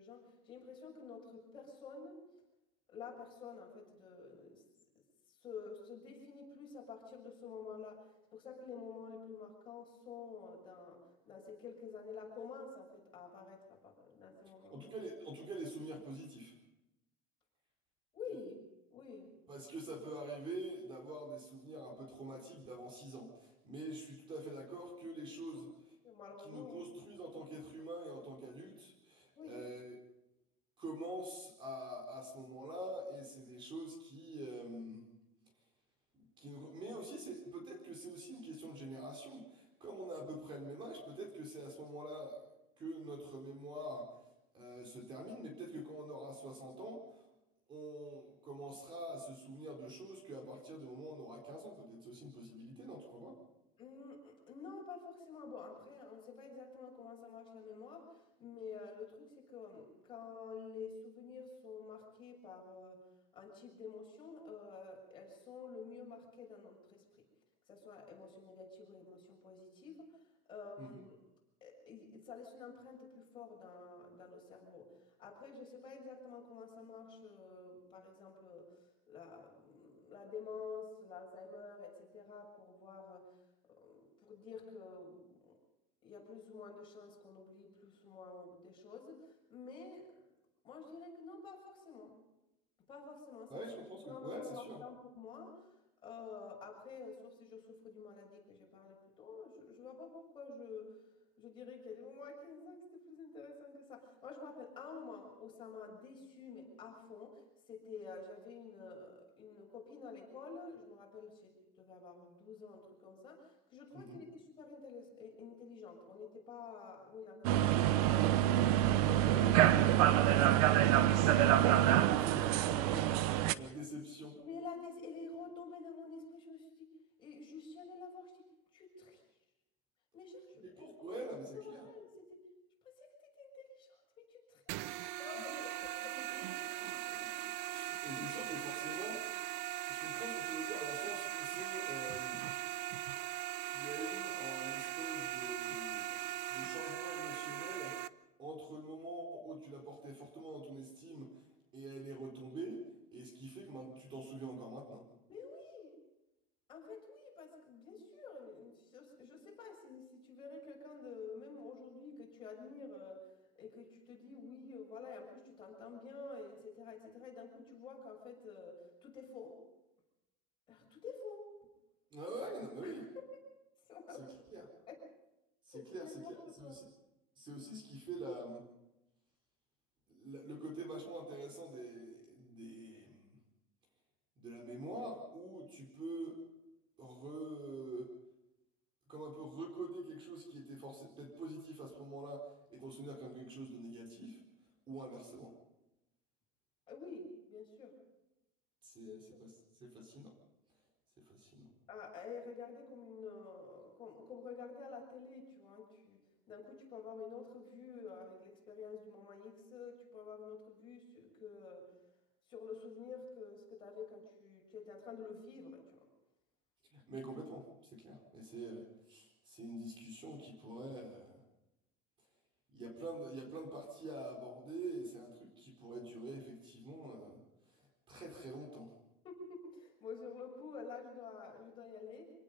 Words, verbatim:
J'ai l'impression que notre personne, la personne en fait, de, se, se définit plus à partir de ce moment-là. C'est pour ça que les moments les plus marquants sont dans, dans ces quelques années-là, commencent en fait à apparaître dans ces moments. En tout cas, les, en tout cas, les souvenirs positifs. Oui, oui. Parce que ça peut arriver d'avoir des souvenirs un peu traumatiques d'avant six ans. Mais je suis tout à fait d'accord que les choses qui nous construisent en tant qu'être humain et en tant qu'adulte, oui. euh, commencent à, à ce moment-là, et c'est des choses qui, euh, qui nous... Mais aussi, peut-être que c'est aussi une question de génération. Comme on a à peu près le même âge, peut-être que c'est à ce moment-là que notre mémoire euh, se termine, mais peut-être que quand on aura soixante ans, on commencera à se souvenir de choses qu'à partir du moment où on aura quinze ans. Peut-être c'est aussi une possibilité, non, tu crois pas? mmh, Non, pas forcément. Bon, après, on ne sait pas exactement comment ça marche la mémoire, mais euh, le truc, c'est que quand les souvenirs sont marqués par euh, un type d'émotion, euh, elles sont le mieux marquées dans notre esprit. Que ce soit émotion négative ou émotion positive, euh, mmh. ça laisse une empreinte plus forte dans, dans le cerveau. Après, je ne sais pas exactement comment ça marche, euh, par exemple, la, la démence, l'Alzheimer, et cetera, pour voir, euh, pour dire qu'il y a plus ou moins de chances qu'on oublie plus ou moins des choses, mais moi je dirais que non, pas forcément. Pas forcément. Ouais, je pense que ouais, c'est sûr. Pour moi. Euh, après, sauf si je souffre d'une maladie que j'ai parlé plus tôt, je ne vois pas pourquoi je, je dirais qu'il y a des moments à quinze ans que c'était plus intéressant que ça. Moi, je me rappelle un moment où ça m'a déçue, mais à fond. C'était, euh, j'avais une, une copine à l'école, je me rappelle, je devais avoir douze ans, un truc comme ça, que je trouvais qu'elle était super intelligente. On n'était pas... Oui, déception. Mais là, elle est retombée dans mon esprit, je me suis dit, et je suis allée la voir, je dis, tu triches. Mais je... Mais pourquoi? Ouais, mais c'est clair. Je pensais que tu étais intelligente, mais tu triches. Et c'est sûr que forcément, je comprends ce que tu veux dire, dans le sens où c'est, euh, il y a eu un espèce de, de changement émotionnel entre le moment où tu la portais fortement dans ton estime et elle est retombée, et ce qui fait que tu t'en souviens encore maintenant. Mais oui, en fait oui, parce que bien sûr, je sais pas, si, si tu verrais quelqu'un de, même aujourd'hui, que tu admires, euh, et que tu te dis oui, euh, voilà, et en plus tu t'entends bien, et etc., et cetera, et d'un coup tu vois qu'en fait, euh, tout est faux. Alors tout est faux. Ah ouais, non, oui. C'est clair. C'est clair, c'est clair. C'est aussi, c'est aussi ce qui fait la... le côté vachement intéressant des, des, de la mémoire, où tu peux re, comme un peu recoder quelque chose qui était forcément peut-être positif à ce moment-là et t'en souvenir comme quelque chose de négatif, ou inversement. Ah oui, bien sûr. C'est fascinant. C'est fascinant. Ah, et regarder comme, une, comme, comme regarder à la télé, tu vois. Tu... D'un coup, tu peux avoir une autre vue avec l'expérience du moment X, tu peux avoir une autre vue sur, que, sur le souvenir que ce que tu avais quand tu, tu étais en train de le vivre, tu vois. Mais complètement, c'est clair. Et c'est une discussion qui pourrait... Il y a plein de, il y a plein de parties à aborder, et c'est un truc qui pourrait durer effectivement très très longtemps. Bon, sur le coup, là, je dois, je dois y aller.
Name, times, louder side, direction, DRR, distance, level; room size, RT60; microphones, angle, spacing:
voice 1, 0.0-2.2 2.9-4.6 5.4-8.0 8.3-11.0 11.3-14.9 18.1-18.7 18.9-19.3 25.5-25.6 26.0-26.8 29.4-29.6 53.8-58.1 58.4-63.0 63.3-67.0 67.7-70.1 70.5-71.2 71.6-74.9 75.2-78.7 79.1-83.3 83.7-85.5 86.0-90.1 90.6-92.1 92.9-93.6 94.0-95.6 96.0-101.0 101.4-118.3 119.1-122.4 122.7-122.9 124.4-126.9 127.2-128.4 128.7-129.2 130.1-132.4 132.8-133.9 134.2-136.2 155.3-155.9 156.7-163.2 163.6-169.6 170.7-171.5 172.8-173.3 173.9-174.3 174.9-175.0 175.7-176.3 176.6-176.8 196.9-198.0 199.0-199.3 201.9-206.2 206.5-211.9 212.5-216.1 229.2-232.3, left 5 dB, 25° left, 0 dB, 7.0 m, -50 dB
voice 2, 14.7-16.5 19.5-25.7 26.4-30.0 30.8-35.1 36.1-42.4 42.8-44.1 44.5-47.2 47.7-53.3 70.8-71.1 93.5-94.8 113.9-114.2 122.2-123.1 123.5-124.4 130.6-131.9 135.5-135.6 136.1-139.4 139.9-142.4 143.7-147.9 148.4-151.5 151.7-152.9 153.1-155.1 172.1-173.0 174.2-174.3 174.5-174.7 175.7-176.9 177.4-178.7 180.1-183.4 184.4-186.4 187.0-188.1 189.1-194.4 194.9-195.5 198.8-199.5 199.8-200.3 201.3-201.7 216.9-221.4 222.7-227.4 227.7-228.9, right 1 dB, 25° right, 1 dB, 4.3 m, -46 dB
sound 1, 117.4-123.5, right 12 dB, 80° right, 1.0 m, -27 dB
sound 2, 134.7-148.1, right 14 dB, 60° right, 0.7 m, -40 dB
27.0 x 18.5 x 5.5 m, 0.93 s
cardioid pair, 165°, 19 cm